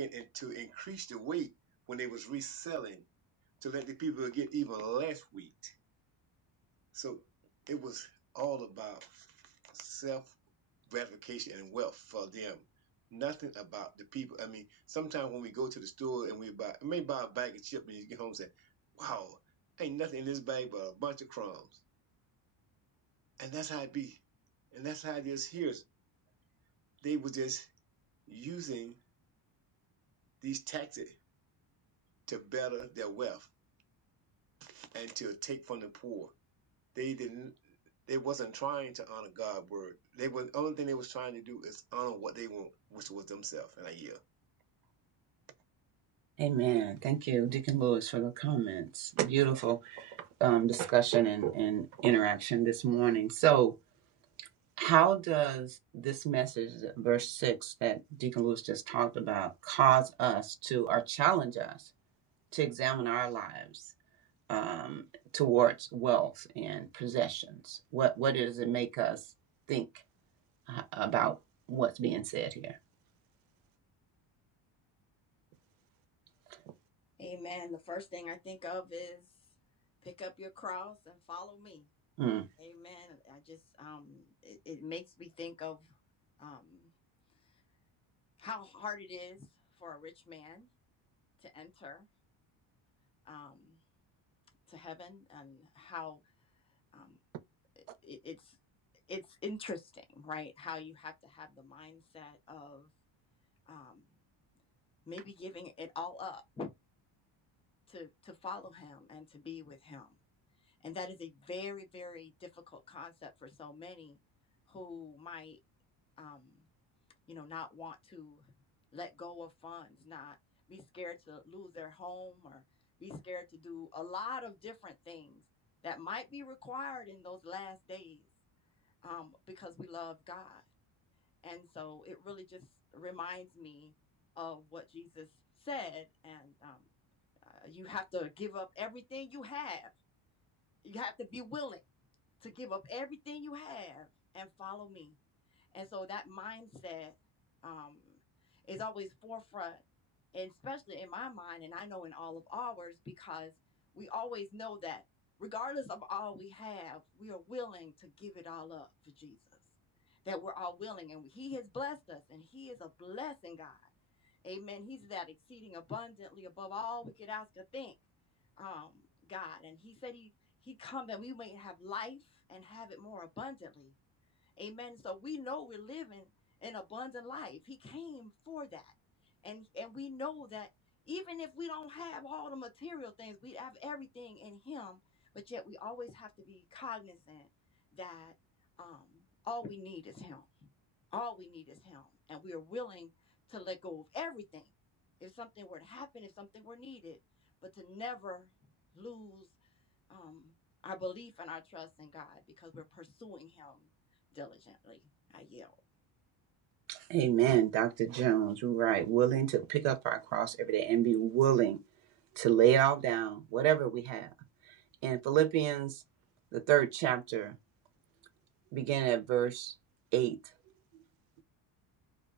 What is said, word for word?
it to increase the weight when they was reselling, to let the people get even less wheat. So it was all about self-gratification and wealth for them. Nothing about the people. I mean, sometimes when we go to the store and we buy, may buy a bag of chips and you get home and say, wow, ain't nothing in this bag but a bunch of crumbs. And that's how it be. And that's how it is here. They were just using these tactics to better their wealth and to take from the poor. They didn't. They wasn't trying to honor God's word. They were the only thing they was trying to do is honor what they want, which was themselves. And I yield. Amen. Thank you, Deacon Lewis, for the comments. Beautiful um, discussion and, and interaction this morning. So, how does this message, verse six, that Deacon Lewis just talked about, cause us to, or challenge us to examine our lives um, towards wealth and possessions? What what does it make us think uh, about what's being said here? Amen. The first thing I think of is pick up your cross and follow me. Mm. Amen. I just, um, it, it makes me think of um, how hard it is for a rich man to enter um, to heaven, and how um, it, it's it's interesting, right? How you have to have the mindset of um, maybe giving it all up to to follow him and to be with him. And that is a very, very difficult concept for so many who might, um, you know, not want to let go of funds, not be scared to lose their home, or be scared to do a lot of different things that might be required in those last days um, because we love God. And so it really just reminds me of what Jesus said. And um, uh, you have to give up everything you have. You have to be willing to give up everything you have and follow me. And so that mindset um, is always forefront, especially in my mind, and I know in all of ours, because we always know that regardless of all we have, we are willing to give it all up for Jesus. That we're all willing, and he has blessed us, and he is a blessing God. Amen. He's that exceeding abundantly above all we could ask or think, um, God. And he said he He come that we may have life and have it more abundantly. Amen. So we know we're living an abundant life. He came for that. And and we know that even if we don't have all the material things, we have everything in him. But yet we always have to be cognizant that um, all we need is him. All we need is him. And we are willing to let go of everything if something were to happen, if something were needed, but to never lose Um, our belief and our trust in God, because we're pursuing him diligently. I yield. Amen. Doctor Jones, you're right. Willing to pick up our cross every day and be willing to lay it all down, whatever we have. In Philippians, the third chapter, beginning at verse eight,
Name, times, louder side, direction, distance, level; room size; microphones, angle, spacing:
voice 1, 0.0-1.5 1.9-3.0 3.6-5.7 6.9-7.2 7.7-10.3 10.9-12.6 13.1-18.7 19.0-19.4 19.8-21.7 23.4-24.2 24.7-25.8 27.0-27.7 28.3-29.0 30.4-31.1 32.3-33.5 34.6-36.3 36.9-37.5 38.1-44.2, right 7 dB, 45° right, 0.7 m, -39 dB
voice 2, 46.4-53.8 54.4-54.5 54.8-61.8 62.5-63.8 64.5-65.0 65.3-69.2 69.7-69.9 70.7-71.4 71.7-72.8 82.2-82.5 206.9-211.8 212.4-214.3 215.0-216.0 216.5-217.6 218.7-219.7 220.1-220.4, right 12 dB, 80° right, 0.6 m, -29 dB
voice 3, 77.2-79.3 80.0-81.9 82.6-85.9 86.4-86.9 88.4-89.5 89.8-90.7 91.4-92.1 93.3-93.8 94.7-96.2 96.9-97.1 97.8-98.6 99.1-102.9 103.7-104.0 105.1-106.7 107.9-110.1 110.8-114.2 114.7-115.6 116.2-116.6 117.3-118.5 118.9-120.4 120.7-122.6 123.0-125.4 125.8-128.2 129.0-130.6 131.4-132.7 132.9-133.9 134.4-135.3 135.6-136.8 137.6-139.9 140.8-141.8 142.4-144.1 144.3-145.2 145.6-147.1 147.6-148.0 148.7-149.8 150.3-153.5 153.9-155.0 155.4-159.4 160.2-163.8 164.4-167.9 168.6-170.3 170.6-173.9 174.6-176.3 176.6-178.9 179.4-180.7 181.1-185.0 185.3-187.5 187.9-188.3 188.8-190.7 191.1-193.1 193.5-194.6 195.2-197.2 197.7-198.5 198.9-199.5 200.1-200.5 200.8-203.9 204.3-205.0 205.3-205.7, left 4 dB, 15° left, 0.4 m, -44 dB
2.5 x 2.2 x 2.4 m
cardioid pair, 105°, 50 cm